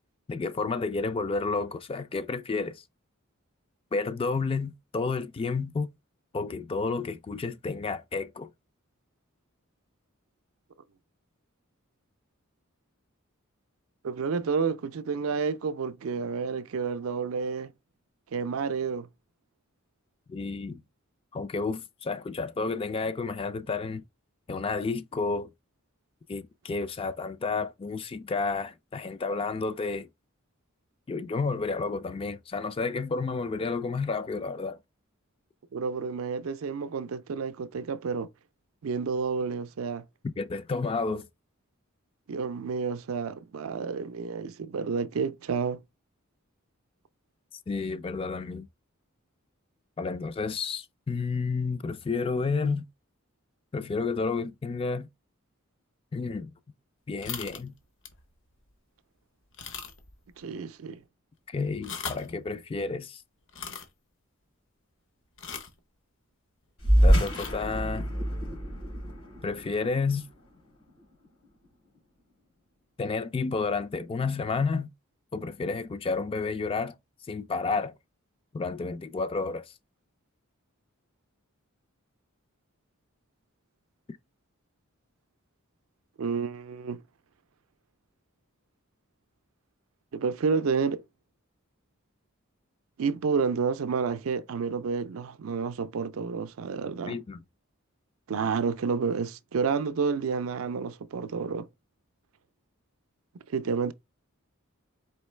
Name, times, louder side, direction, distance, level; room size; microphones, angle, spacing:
voice 1, 0.3-2.8 3.9-5.9 6.3-8.5 20.3-20.8 21.3-24.0 24.5-25.5 26.3-30.1 31.1-34.8 40.4-41.2 47.7-48.7 50.0-52.9 53.7-55.1 56.1-56.5 57.1-57.7 61.5-63.2 67.0-68.1 69.4-70.3 73.0-74.9 75.3-77.0 77.3-77.9 78.5-79.7 97.1-97.4, left 4 dB, 25° left, 0.3 m, -31 dB
voice 2, 14.0-17.7 18.3-19.1 35.7-38.3 38.8-40.0 42.3-45.8 60.4-61.0 86.2-87.0 90.1-91.0 93.0-97.2 98.3-101.7 103.5-103.9, right 5 dB, 75° right, 0.4 m, -30 dB
sound 1, 57.2-57.6 58.0-58.2 58.7-58.8 59.5-60.2 60.4-60.5 61.7-62.3 63.5-63.9 65.4-65.8 67.2-67.5, left 6 dB, 60° left, 0.8 m, -38 dB
sound 2, 66.8-71.7, equal, 85° left, 2.8 m, -26 dB
4.4 x 3.0 x 3.2 m
head